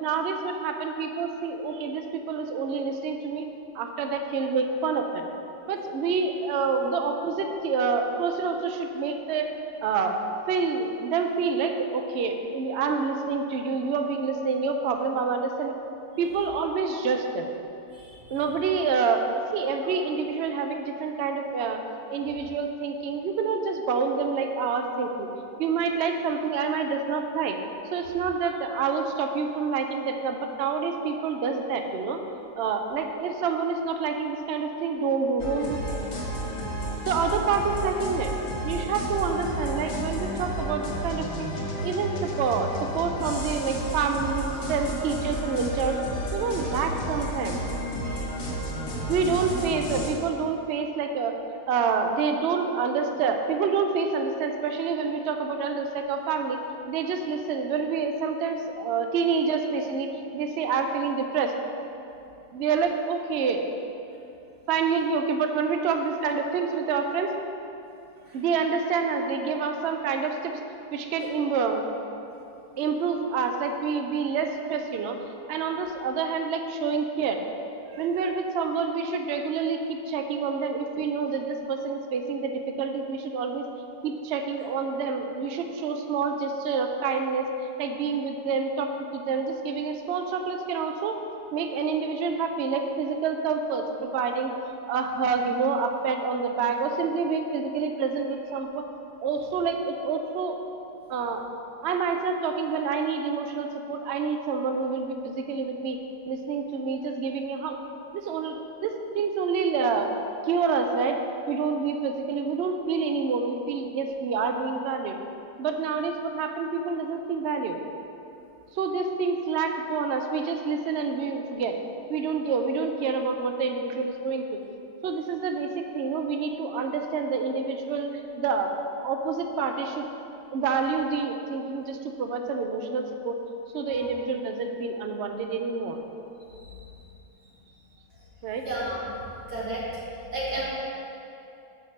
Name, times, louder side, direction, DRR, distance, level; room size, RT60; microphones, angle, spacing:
voice 1, 0.0-3.5 3.7-5.2 5.7-9.5 9.8-10.2 10.5-15.8 16.2-17.5 18.3-19.2 19.5-21.8 22.1-25.3 25.6-27.6 27.9-32.2 32.6-35.8 37.1-38.3 38.6-41.5 41.8-46.0 46.3-47.6 49.1-51.3 51.7-56.6 56.9-61.5 62.5-63.6 64.7-67.3 68.3-70.5 70.9-71.8 72.8-75.2 75.5-77.4 77.9-83.6 84.0-87.5 87.8-91.2 91.5-94.6 94.9-98.8 99.2-100.6 101.1-101.4 101.8-106.0 106.2-107.8 108.1-110.1 110.5-111.2 111.5-115.2 115.6-117.8 118.7-121.8 122.1-124.6 125.0-128.1 128.4-128.7 129.0-130.1 130.5-133.4 133.7-136.0 138.4-138.6, right 5 dB, 85° right, 5 dB, 0.5 m, -27 dB
sound 1, 35.4-50.1, right 1 dB, 45° left, 1.2 m, -32 dB
voice 2, 138.7-139.0 139.5-139.8 140.3-140.6, right 1 dB, 65° right, -8 dB, 2.6 m, -31 dB
9.1 x 3.6 x 6.4 m, 2.7 s
omnidirectional pair, 1.8 m